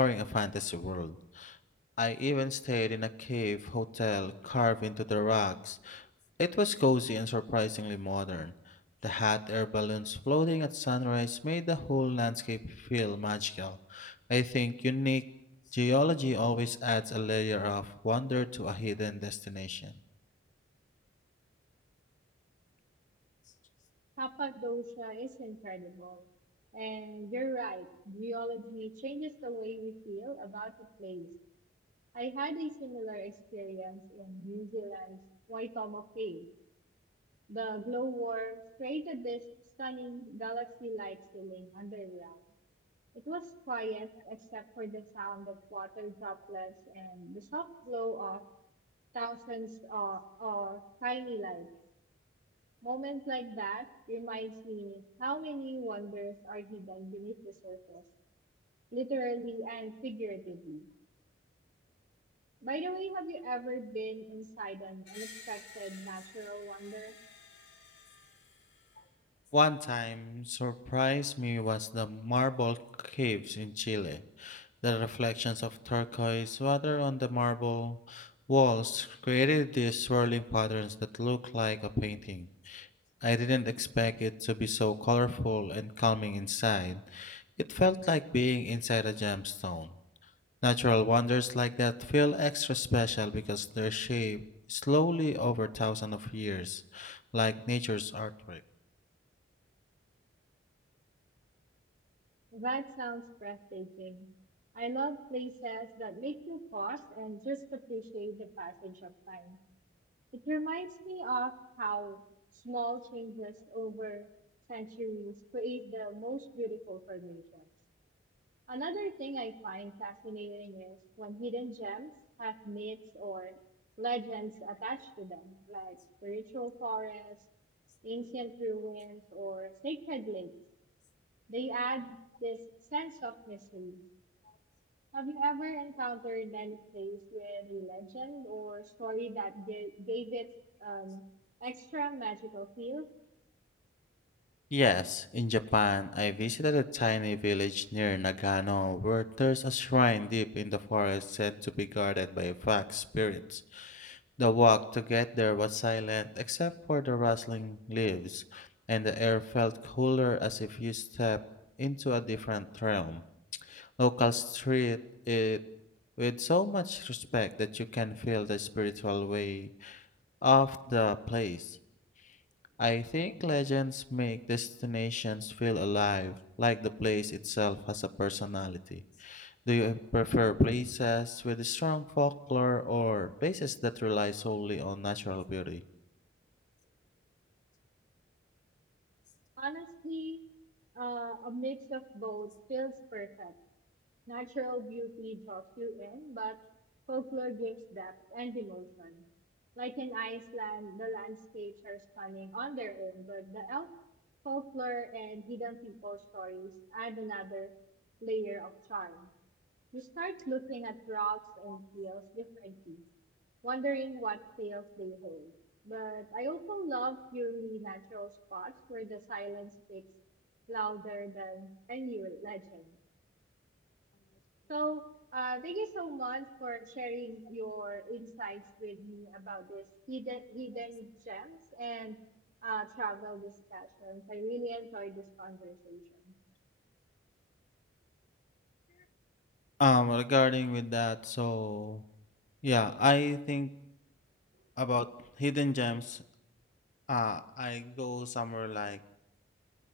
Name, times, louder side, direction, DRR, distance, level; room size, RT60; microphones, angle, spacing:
voice 1, 0.0-1.6 2.0-6.0 6.4-8.5 9.0-15.2 15.7-19.9 47.0-47.1 69.5-72.8 73.0-82.9 83.2-87.4 87.7-89.9 90.6-94.4 94.7-98.6 144.7-161.4 161.8-163.2 163.7-165.0 165.3-165.6 166.2-170.0 170.4-171.8 172.8-185.8 239.8-242.0 242.6-243.7 244.8-245.0 245.4-246.2 247.1-249.0, left 3 dB, 40° left, 14 dB, 1.0 m, -30 dB
voice 2, 24.2-26.3 26.7-31.3 32.1-35.2 35.5-36.5 37.5-39.4 39.8-42.4 43.2-48.4 49.1-51.7 52.8-58.0 58.9-60.9 62.6-67.2 102.5-104.3 104.7-109.6 110.5-112.2 112.6-114.3 114.7-117.7 118.7-122.1 122.4-123.6 124.0-127.4 128.0-130.5 131.5-132.6 132.9-134.0 135.1-140.5 140.8-141.2 141.6-143.1 189.6-190.4 190.9-193.5 194.3-196.6 197.1-199.2 199.8-203.9 204.4-207.7 208.2-209.3 209.9-213.0 213.6-215.5 215.8-220.0 220.7-223.0 224.7-225.0 225.3-232.2 232.6-236.3, right 2 dB, 40° right, 11 dB, 1.3 m, -39 dB
Screech, 65.0-69.1, left 5 dB, 85° left, 5.7 m, -53 dB
28.0 x 17.0 x 7.9 m, 0.78 s
head